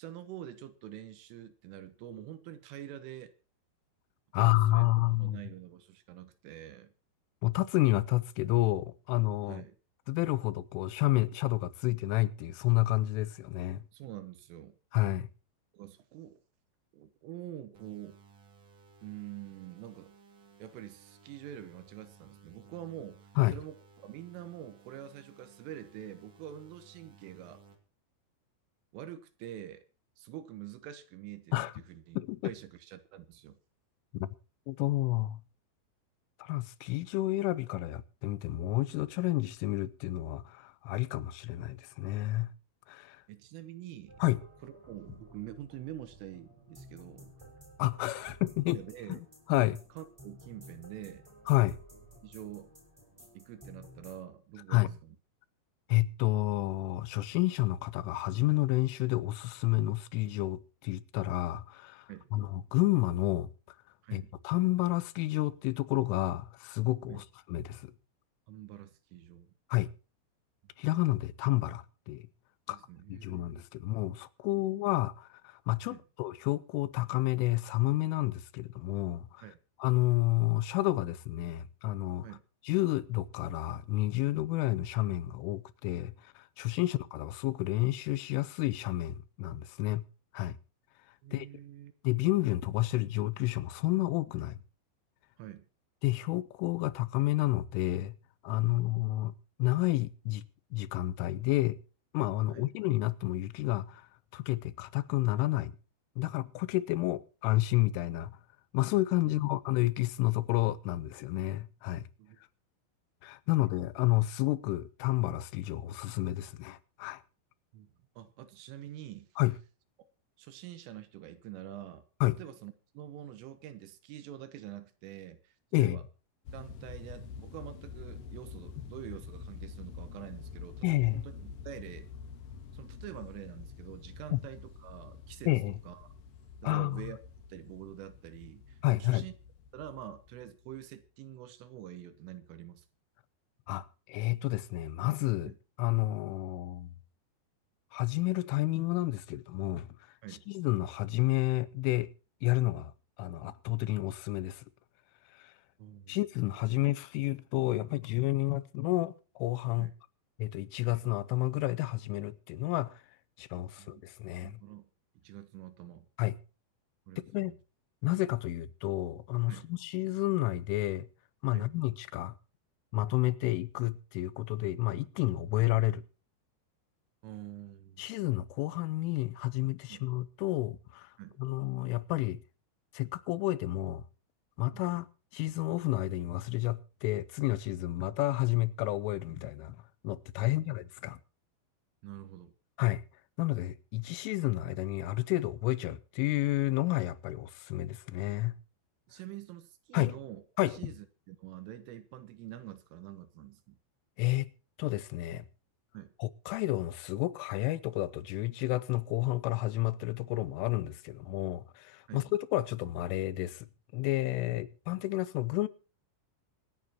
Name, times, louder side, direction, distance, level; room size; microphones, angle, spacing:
voice 1, 0.0-3.3 4.4-6.9 9.4-9.8 13.9-14.8 15.7-16.4 16.9-18.2 19.0-20.1 20.6-27.6 28.9-29.8 30.2-32.2 32.4-33.6 43.3-44.2 44.6-47.3 48.2-48.3 48.7-49.2 50.0-51.3 52.2-52.7 53.4-55.2 62.1-62.3 64.0-64.3 67.1-67.2 68.5-69.5 72.7-73.6 75.8-76.0 79.4-79.6 82.2-82.4 86.7-86.8 91.2-91.9 95.4-95.7 98.6-98.8 102.5-102.7 109.2-109.4 112.2-112.4 113.5-113.6 117.7-119.3 120.4-122.1 122.4-126.0 126.5-132.1 132.7-135.5 135.9-136.1 136.6-137.2 137.5-139.3 139.7-142.9 145.5-145.6 150.2-150.5 155.8-156.2 159.8-159.9 163.5-164.0 164.3-164.9 165.2-166.1 167.1-167.6 169.5-169.7 171.5-171.7 177.2-178.1 179.9-180.0 181.2-181.4 184.7-185.0 190.4-190.7 192.0-192.5 199.1-203.8 205.9-206.1 212.1-212.3 214.5-214.6, right 12 dB, 90° right, 3.7 m, -46 dB
voice 2, 4.3-5.4 7.4-9.6 10.1-13.8 14.9-15.3 23.4-23.6 31.5-31.7 32.2-32.5 34.1-34.3 34.7-35.4 36.4-42.5 42.9-43.2 44.2-44.4 47.8-48.8 49.1-49.2 49.5-49.8 51.5-51.8 54.7-54.9 55.9-62.1 62.3-63.5 64.1-67.2 67.5-67.9 69.7-69.9 70.8-72.2 72.7-72.8 73.1-79.4 79.8-82.3 82.7-90.1 90.3-90.6 91.3-91.5 92.0-94.6 96.0-98.2 98.4-100.4 100.7-101.8 102.1-104.1 104.3-105.7 106.2-108.4 108.7-112.1 113.2-117.2 119.4-119.5 122.2-122.4 125.7-126.0 130.8-131.2 134.3-134.4 135.5-135.7 136.6-137.0 138.8-139.3 143.7-145.5 145.8-146.9 147.9-149.9 150.5-152.1 152.4-152.9 153.2-154.6 156.1-159.9 160.4-163.0 163.4-164.6 166.2-166.4 167.3-167.5 168.0-171.1 171.4-172.3 172.9-176.0 178.0-181.1 181.4-182.4 182.9-184.0 184.6-185.1 185.3-189.8 190.0-191.2 192.8-193.0 193.4-198.6 199.9-200.1 200.6-200.9 204.2-204.5 204.8-205.4 206.2-212.3 212.5-213.7 213.9-215.7, left 17 dB, 90° left, 3.4 m, -30 dB
sound 1, 17.7-27.7, right 5 dB, 50° right, 3.3 m, -59 dB
sound 2, 44.1-54.2, equal, 5° right, 4.8 m, -54 dB
sound 3, 126.5-141.1, left 5 dB, 55° left, 3.0 m, -47 dB
25.5 x 9.1 x 2.9 m
omnidirectional pair, 5.6 m